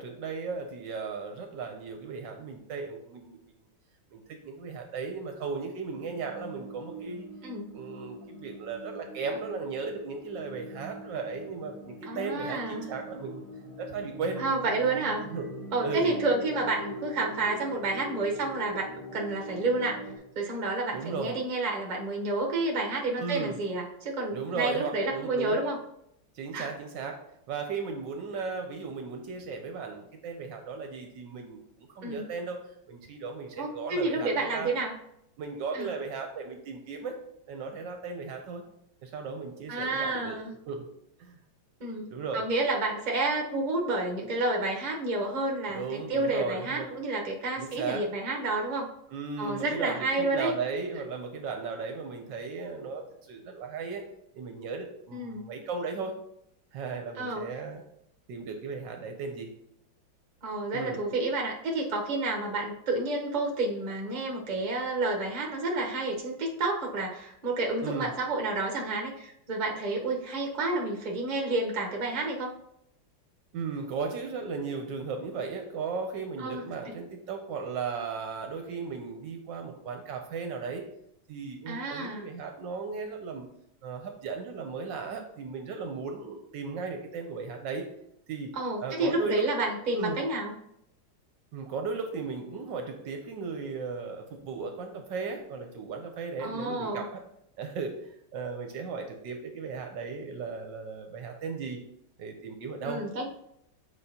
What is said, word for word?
Trước đây á thì, ờ, rất là nhiều cái bài hát mình tệ mình mình mình mình thích những cái bài hát đấy, nhưng mà hầu như khi mình nghe nhạc là mình có một cái, Ừm. ừm, cái việc là rất là kém, đó là nhớ được những cái lời bài hát rồi ấy, nhưng mà những cái tên bài hát chính À! xác là mình rất hay bị quên. À, vậy luôn á hả? Ờ, thế thì Ừ. thường khi mà bạn cứ khám phá ra một bài hát mới xong là bạn cần là phải lưu lại, rồi xong đó là bạn Đúng phải nghe rồi. đi nghe lại là bạn mới nhớ cái bài hát đấy nó tên là Ừm, gì à? Chứ còn đúng ngay rồi, cái lúc hoặc đấy là không có đúng, nhớ, đúng đúng. không? Chính xác, chính xác. Và khi mình muốn, ơ, ví dụ mình muốn chia sẻ với bạn cái tên bài hát đó là gì thì mình cũng không nhớ Ừm. tên đâu, mình khi đó mình sẽ Ô, gõ thế lời thì bài lúc đấy hát bạn đấy làm ra, thế nào? mình gõ cái Ừm. lời bài hát để mình tìm kiếm ấy, thì nó sẽ ra tên bài hát thôi, rồi sau đó mình chia sẻ với bạn được. À! Ừm, Đúng rồi. có nghĩa là bạn sẽ thu hút bởi những cái lời bài hát nhiều hơn là cái Đúng, tiêu đúng đề bài rồi, hát, một cũng như là cái ca chính sĩ thể xác. hiện bài hát đó, đúng không? Ờ, Ừm, một rất cái là đoạn điệp hay khúc luôn nào ấy. đấy, hoặc là một cái đoạn nào đấy mà mình thấy, ơ, nó thực sự rất là hay ấy, thì mình nhớ được, ừm, Ừm. mấy câu đấy thôi, là mình Ờ. sẽ tìm được cái bài hát đấy tên gì. Ờ, rất là thú Ừm. vị ấy bạn ạ. Thế thì có khi nào mà bạn tự nhiên vô tình mà nghe một cái, ơ, lời bài hát nó rất là hay ở trên TikTok hoặc là một cái ứng dụng mạng Ừm. xã hội nào đó chẳng hạn ấy, rồi bạn thấy: "Ôi, hay quá!" là mình phải đi nghe liền cả cái bài hát này không? Ừm, có chứ, rất là nhiều trường hợp như vậy á. Có khi mình Ờ. lướt mạng trên TikTok hoặc là đôi khi mình đi qua một quán cà phê nào đấy, thì, ôi, có những cái À! bài hát nó nghe rất là, ờ, hấp dẫn, rất là mới lạ á, thì mình rất là muốn tìm ngay được cái tên của bài hát đấy. Thì, Ồ, ờ, thế thì có lúc đôi đấy lúc là bạn tìm bằng ừm. cách nào? Ừm, có đôi lúc thì mình cũng hỏi trực tiếp cái người, ờ, phục vụ ở quán cà phê á, hoặc là chủ quán cà phê đấy, nếu mà mình gặp Ồ! á. Ừ, ờ, mình sẽ hỏi trực tiếp cái cái bài hát đấy là là bài hát tên gì, để tìm kiếm ở đâu. Ừm, cách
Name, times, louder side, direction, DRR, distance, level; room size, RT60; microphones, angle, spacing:
voice 1, 0.0-3.5 4.1-7.3 7.7-13.5 13.8-14.4 15.2-15.5 15.8-16.1 20.9-21.3 23.2-23.5 24.3-25.6 26.3-34.7 35.4-37.2 37.5-38.6 39.0-40.4 40.7-40.9 41.2-41.4 42.1-42.4 45.7-46.9 47.6-48.1 49.1-54.0 54.3-56.1 56.7-57.8 58.3-59.5 60.7-61.0 67.8-68.1 73.5-80.9 81.3-83.5 83.8-87.9 88.3-88.5 88.8-89.5 90.0-90.2 91.5-97.2 97.6-101.9 102.2-103.0, right 4 dB, 70° right, 4 dB, 1.2 m, -36 dB
FX The Gegenschein, 5.8-20.2, equal, 80° left, 2.1 m, -43 dB
voice 2, 12.0-12.9 14.4-15.2 15.7-20.0 20.3-25.8 26.5-26.7 32.0-32.3 33.6-35.0 35.7-35.9 39.7-40.5 41.8-48.9 49.4-50.5 55.1-55.5 57.2-57.4 60.4-72.5 76.4-76.9 81.7-82.3 88.5-90.5 96.4-97.1 102.8-103.3, right 2 dB, 35° right, -1 dB, 0.7 m, -30 dB
8.0 x 5.1 x 2.8 m, 0.78 s
omnidirectional pair, 2.3 m